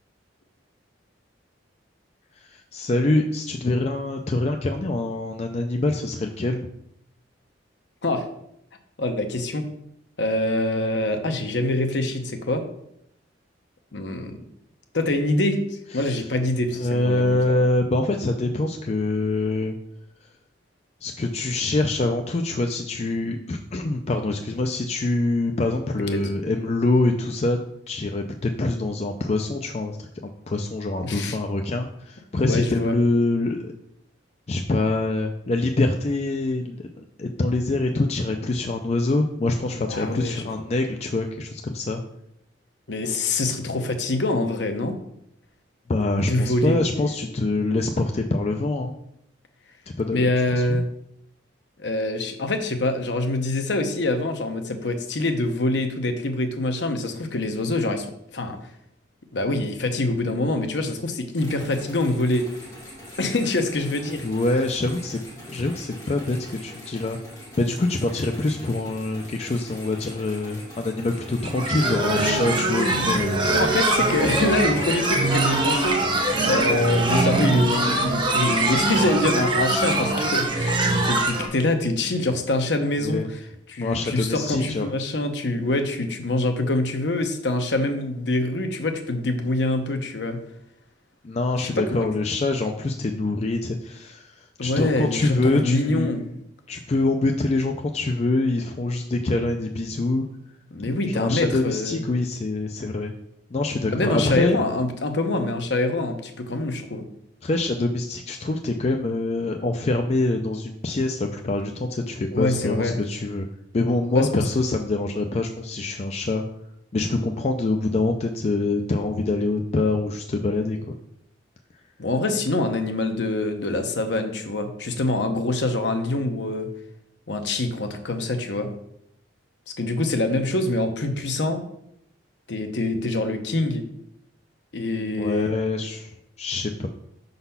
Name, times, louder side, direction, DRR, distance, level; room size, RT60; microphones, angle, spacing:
voice 1, 2.4-6.6 16.0-16.1 16.7-19.8 21.0-27.6 27.9-33.7 34.5-36.9 37.2-42.0 45.9-48.9 50.0-50.8 64.2-65.2 65.5-67.2 67.6-73.5 83.0-83.3 83.8-84.9 91.2-96.3 96.7-100.3 101.1-103.1 103.5-104.6 107.4-113.5 113.7-116.4 116.9-120.9 134.9-136.9, left 2 dB, 35° left, 3 dB, 0.4 m, -25 dB
voice 2, 9.0-9.6 10.2-12.6 13.9-14.4 14.9-15.6 15.9-17.2 31.0-31.4 32.5-32.9 39.9-40.5 42.9-44.9 46.2-46.8 50.1-50.8 51.8-58.6 59.3-62.5 63.2-64.3 73.4-83.4 83.7-90.4 91.6-92.1 94.6-96.3 100.7-102.0 103.9-107.0 112.3-112.9 114.1-114.3 122.0-126.7 127.3-128.7 129.7-131.6 132.5-133.8 134.7-135.5, left 2 dB, 65° left, 6 dB, 0.8 m, -25 dB
sound 1, 61.3-74.4, left 1 dB, 20° left, 1.7 m, -43 dB
sound 2, 71.4-81.5, right 2 dB, 25° right, 0.9 m, -22 dB
5.5 x 4.0 x 5.5 m, 0.75 s
head